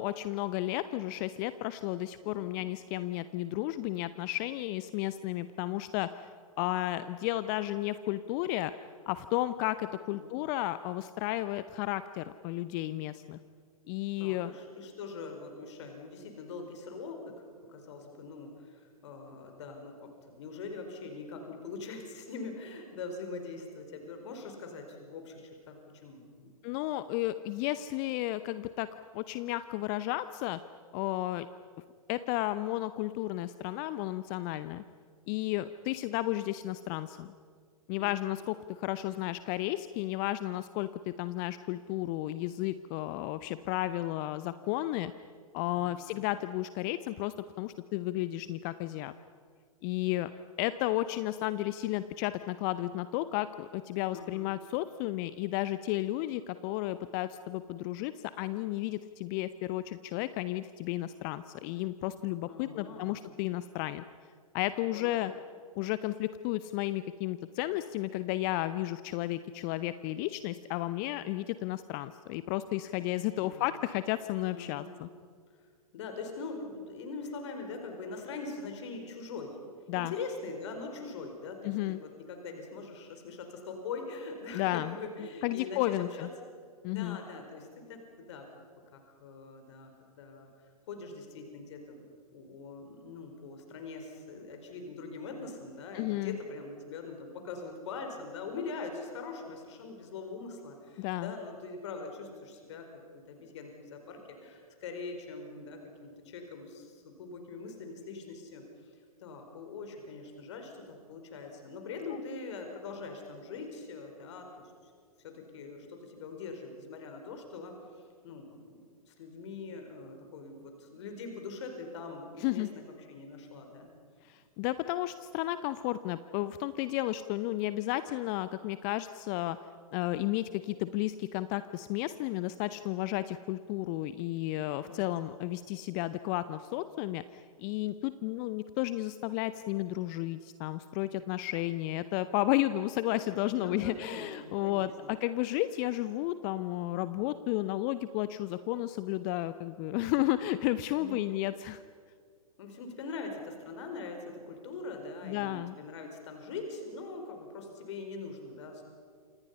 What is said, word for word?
очень много лет, уже шесть лет прошло, до сих пор у меня ни с кем нет ни дружбы, ни отношений с местными, потому что а, дело даже не в культуре, а в том, как эта культура а, выстраивает характер а, людей местных. И А, и, ш- и что же вот мешает? Ну, действительно, долгий срок, как казалось бы, ну, а, да, ну как-то, неужели вообще никак не получается с ними, да, взаимодействовать? А б- можешь рассказать в общих чертах, почему? Ну, э, если как бы так очень мягко выражаться, э, это монокультурная страна, мононациональная, и ты всегда будешь здесь иностранцем. Неважно, насколько ты хорошо знаешь корейский, неважно, насколько ты там знаешь культуру, язык, э, вообще правила, законы, э, всегда ты будешь корейцем просто потому, что ты выглядишь не как азиат. И это очень, на самом деле, сильный отпечаток накладывает на то, как тебя воспринимают в социуме, и даже те люди, которые пытаются с тобой подружиться, они не видят в тебе, в первую очередь, человека, они видят в тебе иностранца, и им просто любопытно, Ага, потому что ты иностранец. А это уже, уже конфликтует с моими какими-то ценностями, когда я вижу в человеке человека и личность, а во мне видят иностранца. И просто исходя из этого факта хотят со мной общаться. да, то есть, ну, иными словами, да, как бы иностранец в значении чужой. Да. Интересный, да, но чужой, да, то есть ты Мгм. вот никогда не сможешь э, смешаться с толпой, да, как Да. бы, Как и начать диковинка. общаться. Мгм. Да, да, то есть ты так, да, как бы как, э, да, когда ходишь действительно где-то по, ну, по стране с э, очевидно другим этносом, да, и Мгм. где-то прям на тебя, ну, там показывают пальцем, да, умиляются с хорошего и совершенно без злого умысла, Да. да, но ты правда чувствуешь себя как какой-то обезьянкой в зоопарке, скорее, чем, да, каким-то человеком с глубокими мыслями, с личностью. Так, о- очень, конечно, жаль, что так получается, но при этом ты э, продолжаешь там жить, э, да, то есть все-таки что-то тебя удерживает, несмотря на то, что, ну, с людьми, э, такой вот, людей по душе ты там из местных вообще не нашла, да? Да, потому что страна комфортная. Э, В том-то и дело, что ну, не обязательно, как мне кажется, э, иметь какие-то близкие контакты с местными, достаточно уважать их культуру и э, в целом вести себя адекватно в социуме. И тут ну, никто же не заставляет с ними дружить, там, строить отношения. Это по обоюдному согласию должно быть. Да-да, конечно, Вот. А конечно. как бы жить я живу, там, э, работаю, налоги плачу, законы соблюдаю, как бы. Почему бы и Ну, нет? в общем, тебе нравится эта страна, нравится эта культура, да, и тебе Да. нравится там жить, но как бы просто тебе и не нужно, да, особо.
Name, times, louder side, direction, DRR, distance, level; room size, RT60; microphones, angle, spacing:
voice 1, 0.0-6.3 6.6-8.7 9.1-13.4 13.9-14.5 26.6-30.6 30.9-31.5 32.1-34.8 35.3-37.3 37.9-45.1 45.5-49.1 49.8-50.3 50.6-64.0 64.5-65.3 65.8-75.1 79.9-80.1 81.6-82.0 84.5-85.0 85.4-86.3 86.8-87.2 95.9-96.4 101.0-101.3 112.0-112.2 122.4-122.7 124.2-129.6 129.9-151.8 155.2-155.7, left 16 dB, 30° left, 14 dB, 0.7 m, -33 dB
voice 2, 2.2-2.6 10.1-10.4 14.2-25.8 26.0-26.5 38.0-38.3 45.7-46.2 54.1-54.4 62.5-63.1 64.9-65.0 73.4-73.6 74.5-74.9 75.9-79.6 79.9-86.5 86.9-88.5 88.9-90.5 90.9-102.9 103.1-108.6 109.2-114.5 114.8-114.9 115.2-118.8 119.1-122.7 123.1-123.9 134.8-135.1 143.5-144.9 150.9-151.2 152.6-158.8, left 4 dB, 50° left, 4 dB, 4.7 m, -42 dB
28.5 x 27.0 x 5.6 m, 2.1 s
figure-of-eight pair, 110°, 19 cm